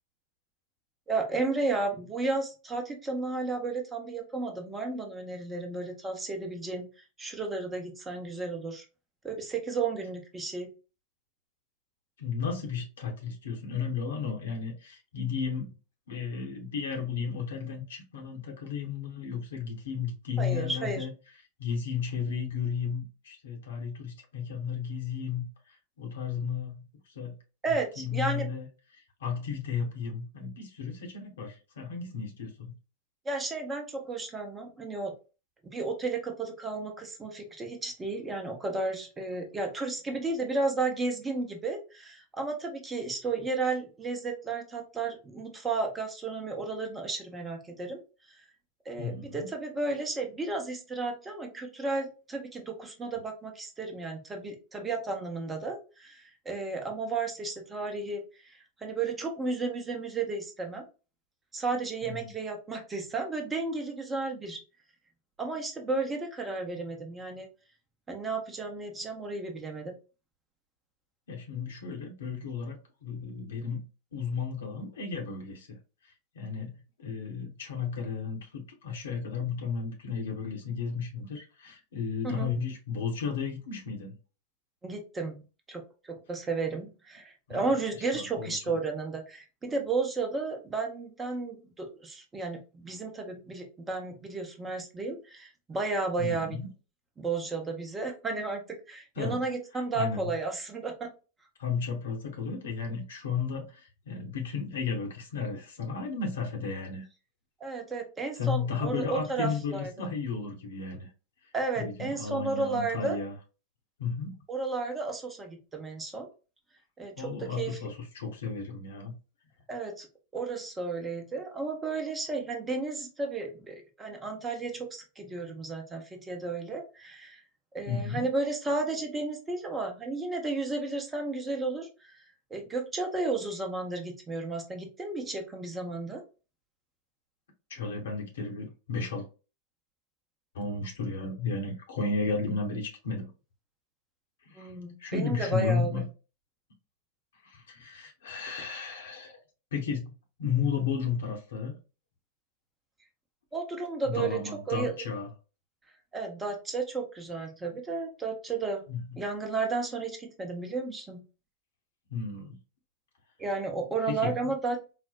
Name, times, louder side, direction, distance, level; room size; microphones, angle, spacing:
voice 1, 1.1-8.8 9.2-10.7 20.4-21.1 27.6-28.5 33.2-35.1 35.6-48.0 48.3-48.4 48.9-60.8 61.5-64.6 65.4-67.5 68.1-69.9 82.2-82.5 84.8-85.4 85.7-96.6 97.2-98.6 98.9-101.1 107.6-109.9 111.5-113.2 114.5-116.3 117.0-117.8 119.7-120.1 120.3-127.4 127.7-132.2 132.5-136.2 144.6-146.0 153.5-154.4 154.7-155.0 156.1-158.9 159.2-161.2 163.4-164.8, right 3 dB, 15° right, 0.7 m, -33 dB
voice 2, 12.2-15.7 16.1-21.1 21.6-26.8 27.1-27.4 28.0-28.7 28.9-32.7 49.0-49.5 62.0-62.3 71.3-73.8 74.1-75.8 76.3-84.1 87.5-87.7 88.1-88.8 96.2-96.7 99.2-99.5 99.9-100.3 101.6-107.1 108.4-111.1 111.8-113.3 114.0-114.4 117.2-119.1 127.9-128.3 137.7-139.3 140.5-143.3 144.5-144.7 145.0-146.1 147.4-149.4 149.7-150.1 150.4-151.8 154.0-155.3 158.9-159.0 162.1-162.6 164.1-164.3, left 5 dB, 65° left, 0.8 m, -33 dB
4.1 x 2.0 x 2.3 m
figure-of-eight pair, 90°, 0 cm